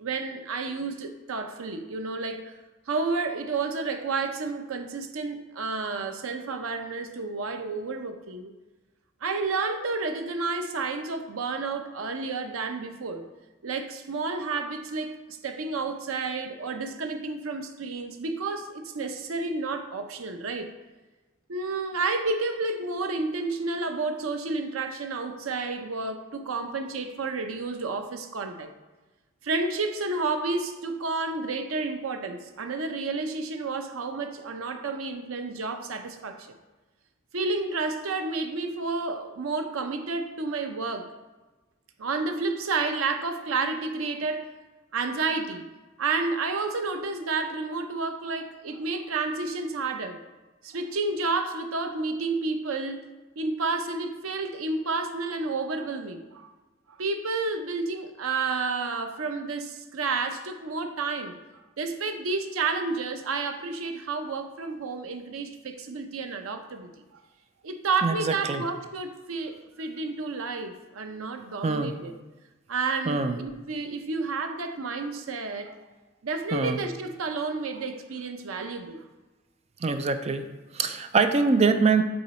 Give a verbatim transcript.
when I used it thoughtfully, you know, like, however, it also required some consistent uh, self awareness to avoid overworking. I learned to recognize signs of burnout earlier than before, like small habits like stepping outside or disconnecting from screens because it's necessary, not optional, right? Hmm, I became like more intentional about social interaction outside work to compensate for reduced office contact. Friendships and hobbies took on greater importance. Another realization was how much anatomy influenced job satisfaction. Feeling trusted made me feel more committed to my work. On the flip side, lack of clarity created anxiety. And I also noticed that remote work, like, it made transitions harder. Switching jobs without meeting people in person, it felt impersonal and overwhelming. People building uh, from the scratch took more time. Despite these challenges, I appreciate how work from home encouraged flexibility and adaptability. It taught me that Exactly. work should fit, fit into life and not dominate Hmm. it. And Hmm. if, you- if you have that mindset, definitely the Hmm. shift alone made the experience valuable. Exactly. I think that meant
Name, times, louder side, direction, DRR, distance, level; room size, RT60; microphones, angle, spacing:
voice 1, 0.0-2.5 2.9-8.5 9.2-13.3 13.6-20.7 21.5-28.7 29.4-36.5 37.3-41.1 42.0-44.5 44.9-45.7 46.0-50.2 50.6-53.1 53.4-56.5 56.9-61.3 61.8-67.2 67.6-72.1 72.7-75.8 76.2-79.0, right 3 dB, 85° right, 6 dB, 0.6 m, -30 dB
voice 2, 68.0-68.6 71.6-71.9 73.1-73.4 76.5-76.8 79.8-80.5 80.7-82.0, right 4 dB, 30° right, 9 dB, 0.4 m, -24 dB
7.0 x 3.8 x 4.2 m, 1.2 s
head